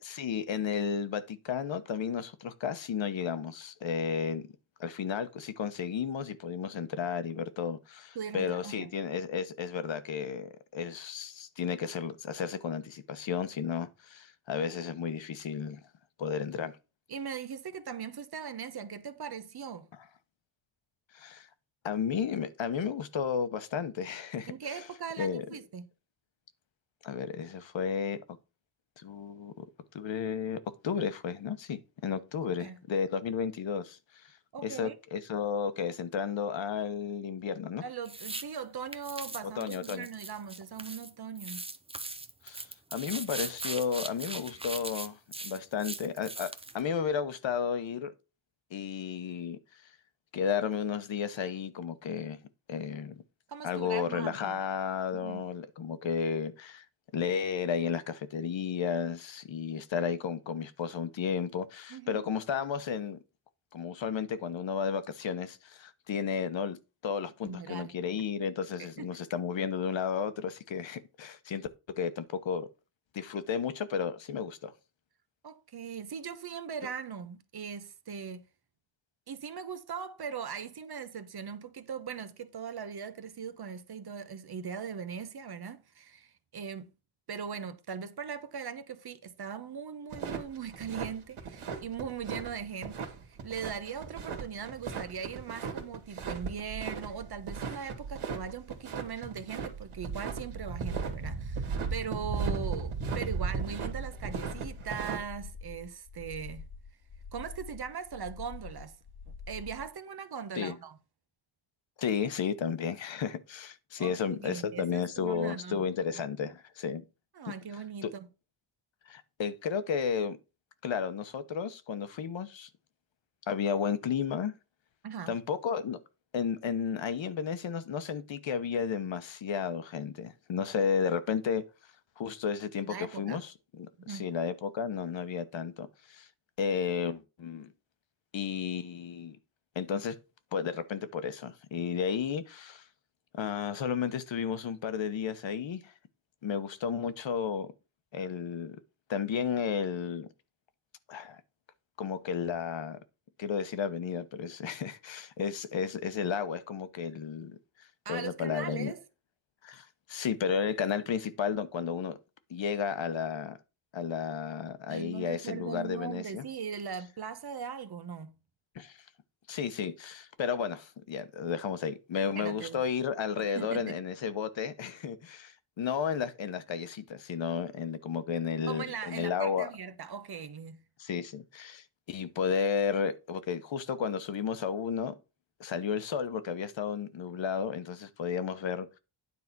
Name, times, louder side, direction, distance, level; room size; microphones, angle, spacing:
voice 1, 0.0-4.5 4.8-15.8 16.2-16.8 21.1-21.5 21.8-24.8 25.2-25.4 27.0-28.2 29.0-29.6 29.9-30.6 30.8-34.0 34.2-34.3 34.6-37.8 39.6-40.1 42.4-42.7 42.9-48.1 48.7-49.6 50.3-52.4 52.7-53.2 53.6-56.8 57.1-63.2 63.7-66.8 67.0-71.7 72.0-72.7 73.1-74.7 110.5-110.8 112.0-117.0 117.5-117.6 118.0-118.1 119.1-120.4 120.8-122.7 123.5-124.5 125.3-126.0 126.3-131.6 132.2-136.3 136.6-137.7 138.3-139.4 139.7-140.2 140.5-142.8 143.3-145.9 146.4-147.7 148.1-148.8 149.1-150.3 151.1-151.4 152.0-153.0 153.4-157.6 158.1-158.9 159.6-162.2 162.5-163.6 163.9-166.4 168.7-169.0 169.5-179.7 181.0-185.1 185.6-189.0, left 7 dB, 65° left, 1.1 m, -33 dB
voice 2, 8.1-8.9 17.1-19.9 24.5-25.9 32.6-32.8 34.5-34.9 37.8-41.6 53.5-54.6 55.1-55.4 61.9-62.2 67.4-68.0 68.8-69.1 75.4-78.4 79.3-86.9 87.3-106.7 107.3-109.0 109.3-111.0 114.0-115.9 116.1-116.2 117.3-118.3 125.0-125.3 132.9-133.4 134.1-134.2 158.0-159.0 164.9-168.3 172.4-172.8 173.4-174.0 178.7-180.8, right 7 dB, 50° right, 1.0 m, -40 dB
sound 1, 38.0-38.4 38.9-41.1 41.4-46.8, right 2 dB, 10° right, 0.7 m, -40 dB
crunchy footsteps in the snow, 90.1-105.2, right 5 dB, 85° right, 2.2 m, -36 dB
sound 2, 104.0-109.9, left 5 dB, 30° left, 0.9 m, -47 dB
9.7 x 4.1 x 5.9 m
wide cardioid pair, 120°, 49 cm